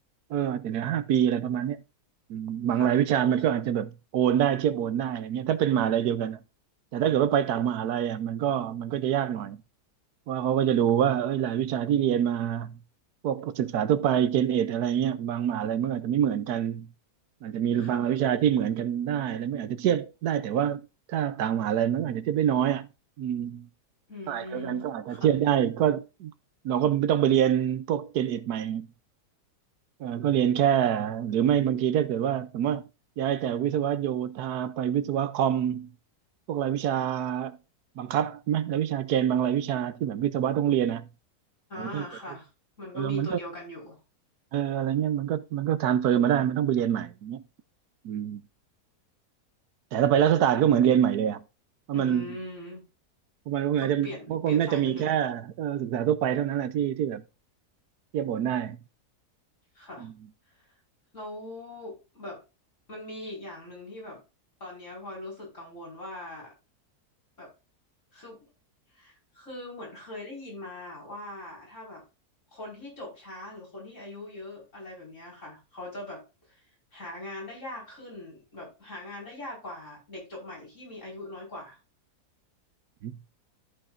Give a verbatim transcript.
เอออาจจะเหลือห้าปีอะไรประมาณเนี้ยอืมบางรายวิชามันก็อาจจะแบบโอนได้เทียบโอนได้อะไรเงี้ยถ้าเป็นมหาลัยเดียวกันอะแต่ถ้าเกิดว่าไปต่างมหาลัยอ่ะมันก็มันก็จะยากหน่อยเพราะว่าเขาก็จะดูว่าเอ้ยรายวิชาที่เรียนมาพวกศึกษาทั่วไปเจนเอ็ดอะไรเงี้ยบางมหาลัยมันอาจจะไม่เหมือนกันอาจจะมีบางรายวิชาที่เหมือนกันได้แล้วไม่อาจจะเทียบได้แต่ว่าถ้าต่างมหาลัยมันอาจจะเทียบได้น้อยอ่ะอืม อืฝ่ายเดียวกันก็มอาจจะเทียบได้ก็เราก็ไม่ต้องไปเรียนพวกเจนเอ็ดใหม่เออก็เรียนแค่หรือไม่บางทีถ้าเกิดว่าสมมติว่าย้ายจากวิศวะโยธาไปวิศวะคอมพวกรายวิชาบังคับไหมรายวิชาแกนบางรายวิชาที่แบบวิศวะต้องเรียนนะอ่าเออถ้าเกิดค่ะมันก็มีตัวเออมันก็เดียวกันอยู่เอออะไรเงี้ยมันก็มันก็ทรานสเฟอร์มาได้ไม่ต้องไปเรียนใหม่อย่างเงี้ยอืมแต่ถ้าไปรัฐศาสตร์ก็เหมือนเรียนใหม่เลยอ่ะเพราะอืมัน มเพราะมันก็น่าจะก็เปลี่ยนเพราะคงเปลี่ยนน่าจะมีแค่สายไปเลยเออศึกษาทั่วไปเท่านั้นแหละที่ที่แบบเทียบโอนได้ค่ะ อืมแล้วแบบมันมีอีกอย่างหนึ่งที่แบบตอนเนี้ยพลอยรู้สึกกังวลว่าแบบคือคือเหมือนเคยได้ยินมาว่าถ้าแบบคนที่จบช้าหรือคนที่อายุเยอะอะไรแบบเนี้ยค่ะเขาจะแบบหางานได้ยากขึ้นแบบหางานได้ยากกว่าเด็กจบใหม่ที่มีอายุน้อยกว่า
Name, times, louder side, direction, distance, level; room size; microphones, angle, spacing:
voice 1, 0.3-1.8 2.3-6.4 6.9-9.6 10.3-12.8 13.2-16.9 17.4-20.8 21.1-22.9 23.2-23.7 24.3-26.3 26.6-28.9 30.0-32.8 33.2-35.9 36.5-37.6 38.0-41.1 41.8-42.0 42.9-43.4 44.5-47.4 48.0-48.4 49.9-51.4 51.9-52.3 53.5-57.2 58.1-58.8 60.0-60.1 83.0-83.2, right 10 dB, 80° right, 1.2 m, -26 dB
voice 2, 17.7-18.1 24.1-25.3 41.7-42.5 42.8-44.0 51.9-52.8 53.8-55.2 59.7-60.1 61.1-62.4 62.9-64.2 64.6-66.5 67.4-67.5 68.1-68.5 68.9-72.0 72.5-76.6 76.9-81.8, left 1 dB, 50° left, 5.5 m, -41 dB
14.0 x 5.6 x 2.5 m
omnidirectional pair, 1.7 m